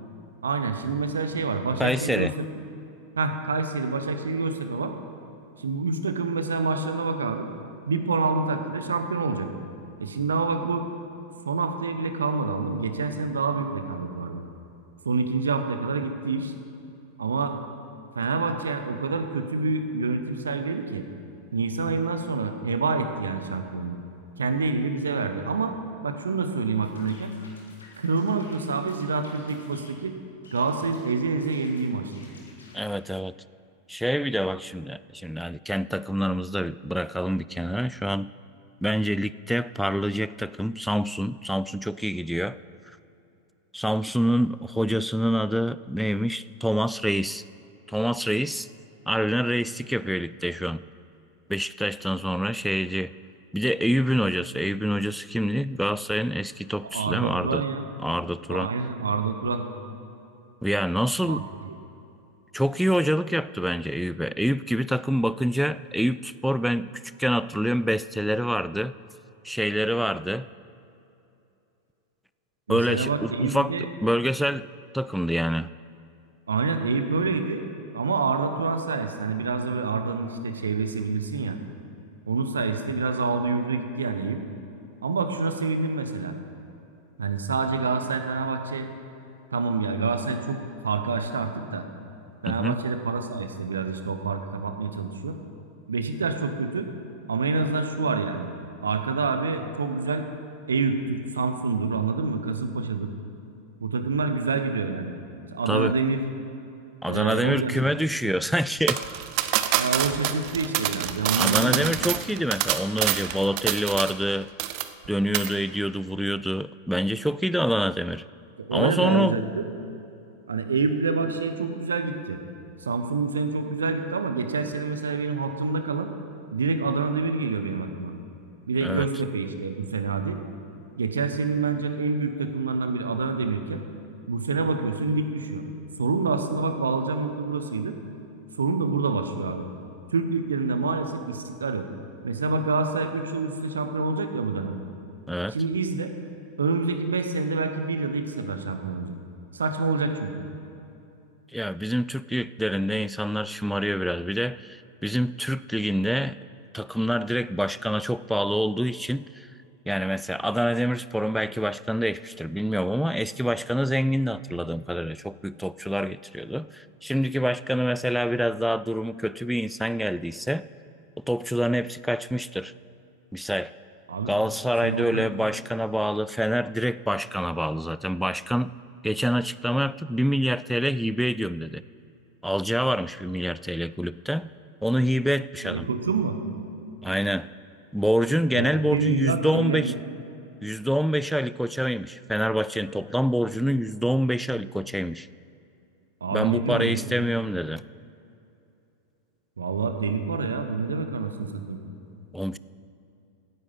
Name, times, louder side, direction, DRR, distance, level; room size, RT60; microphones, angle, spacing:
voice 1, 0.4-2.5 3.2-4.9 5.6-7.5 7.9-9.5 10.0-10.9 11.5-14.4 15.0-16.5 17.2-17.6 18.1-21.0 21.5-24.0 24.4-25.7 26.0-27.3 28.0-30.1 30.5-32.1 56.8-57.9 58.5-59.6 61.2-61.8 72.7-73.9 76.5-77.7 77.9-81.6 82.3-84.4 85.0-86.3 87.2-88.9 89.5-91.9 92.4-95.4 95.9-96.9 97.3-98.5 98.8-100.3 100.7-103.1 103.8-105.1 105.5-106.2 107.1-107.7 108.2-108.3 109.8-111.9 118.6-119.6 120.5-122.4 122.8-126.1 126.5-128.1 128.7-130.4 131.0-133.8 134.3-135.7 136.0-137.9 138.6-139.7 140.1-141.9 142.2-144.7 145.5-146.1 146.6-149.2 149.5-150.5 174.1-174.3 174.8-175.2 185.6-186.4 188.5-190.0 196.2-197.0 199.6-201.8, right 4 dB, 70° right, 9 dB, 1.0 m, -27 dB
voice 2, 1.8-2.3 32.7-33.3 33.9-38.3 38.8-42.6 43.7-47.4 47.9-48.7 49.1-50.8 51.5-53.1 53.5-57.6 58.0-58.7 60.6-61.4 62.5-68.9 69.4-70.5 72.7-73.7 74.0-74.7 74.9-75.7 92.5-92.8 105.7-105.9 107.0-109.0 111.4-114.5 115.1-118.2 118.7-119.4 128.8-129.1 145.3-145.6 151.5-156.4 156.7-159.5 159.9-170.7 171.2-172.7 173.3-173.7 174.3-178.8 179.0-181.8 182.4-184.5 184.8-185.9 187.0-187.5 187.9-189.9 190.6-195.3 196.3-197.8 202.3-202.6, equal, ahead, 16 dB, 0.3 m, -26 dB
sound 1, 26.8-30.0 30.4-31.1 31.4-33.0, left 3 dB, 70° left, 2.1 m, -52 dB
sound 2, 108.9-114.3 114.6-115.1 115.3-115.5, right 13 dB, 45° right, 0.6 m, -26 dB
16.5 x 9.9 x 5.6 m, 2.8 s
figure-of-eight pair, 90°, 0 cm